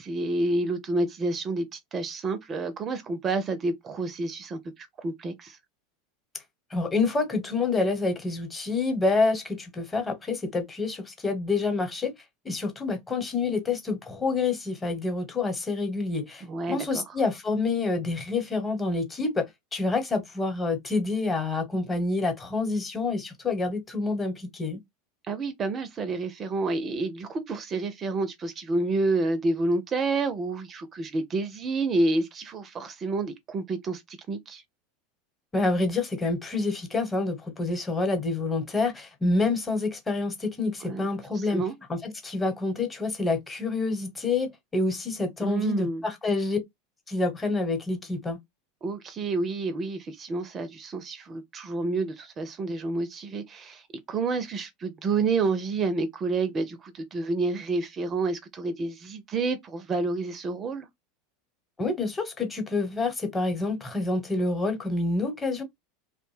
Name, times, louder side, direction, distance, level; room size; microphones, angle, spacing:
voice 1, 0.0-5.6 16.4-17.0 25.2-34.6 40.8-41.1 41.3-41.7 45.4-46.0 48.8-60.9, right 3 dB, 35° right, 0.4 m, -29 dB
voice 2, 6.7-12.1 12.4-24.8 35.5-41.6 41.9-46.6 47.1-48.4 61.8-65.6, left 3 dB, 20° left, 1.0 m, -27 dB
2.6 x 2.1 x 3.2 m
hypercardioid pair, 90°, 0 cm